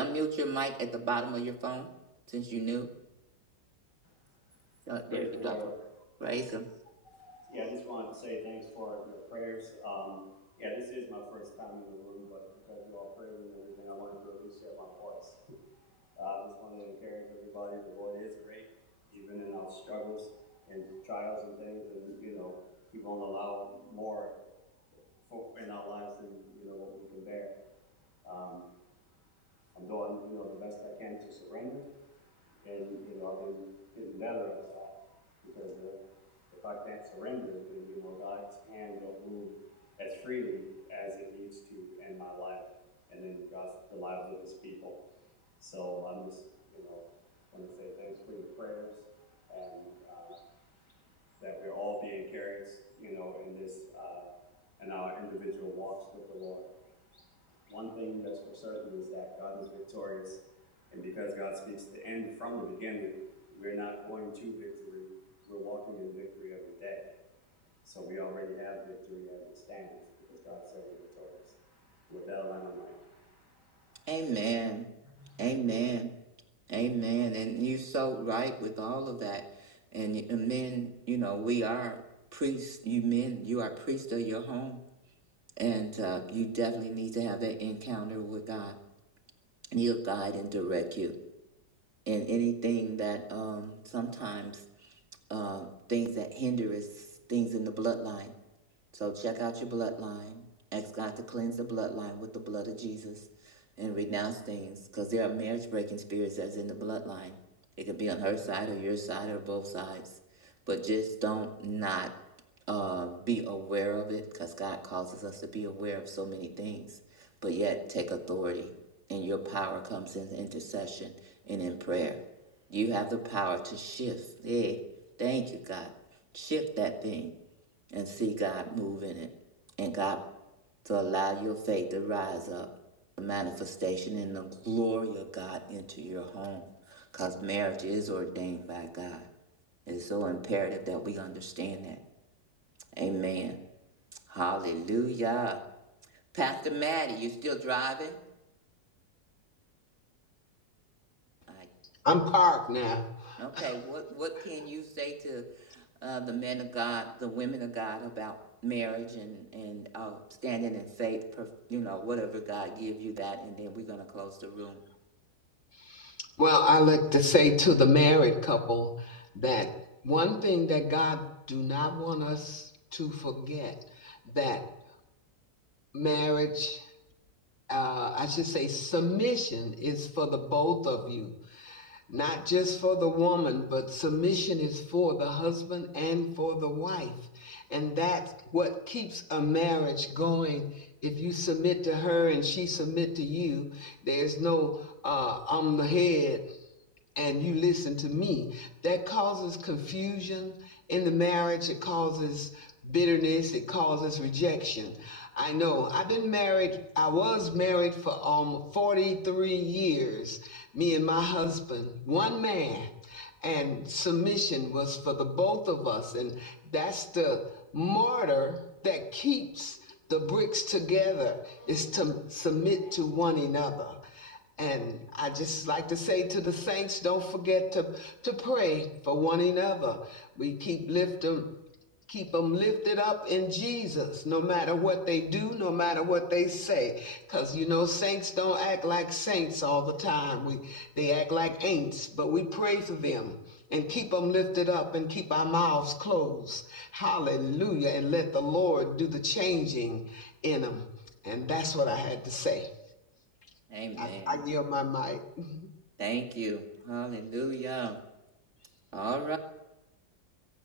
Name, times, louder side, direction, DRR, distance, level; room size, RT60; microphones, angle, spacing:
voice 1, 0.0-1.9 2.3-2.9 4.9-5.8 6.2-6.7 74.1-74.9 75.4-76.1 76.7-82.0 82.3-84.8 85.6-88.8 89.7-91.2 92.1-94.9 95.3-98.3 98.9-107.4 107.8-110.1 110.4-112.1 112.7-118.7 119.1-122.2 122.7-124.8 125.2-125.9 126.3-127.3 127.9-129.3 129.8-130.2 130.8-132.7 133.2-139.3 139.9-142.0 143.0-143.6 144.3-145.6 146.3-148.2 151.5-151.7 153.4-158.4 158.6-164.8 253.7-254.4 256.0-258.0 258.9-259.4, right 3 dB, 45° right, 4 dB, 2.7 m, -34 dB
voice 2, 5.1-5.7 6.3-6.4 7.1-15.9 16.2-18.6 19.1-22.6 22.9-24.3 24.9-25.0 25.3-27.5 28.2-28.7 29.7-33.7 33.9-42.6 43.1-45.3 45.6-47.1 47.5-65.1 65.4-67.1 67.8-74.1 75.2-75.5, left 1 dB, 85° left, 1 dB, 8.7 m, -43 dB
voice 3, 152.0-153.7 165.9-169.7 170.0-174.6 175.9-176.9 177.7-188.2 188.5-196.6 197.2-217.4 217.7-231.4 232.1-243.4 243.7-250.8 251.2-252.7 254.0-255.7, left 2 dB, 45° left, 5 dB, 2.0 m, -29 dB
23.0 x 17.0 x 8.5 m, 0.96 s
omnidirectional pair, 1.8 m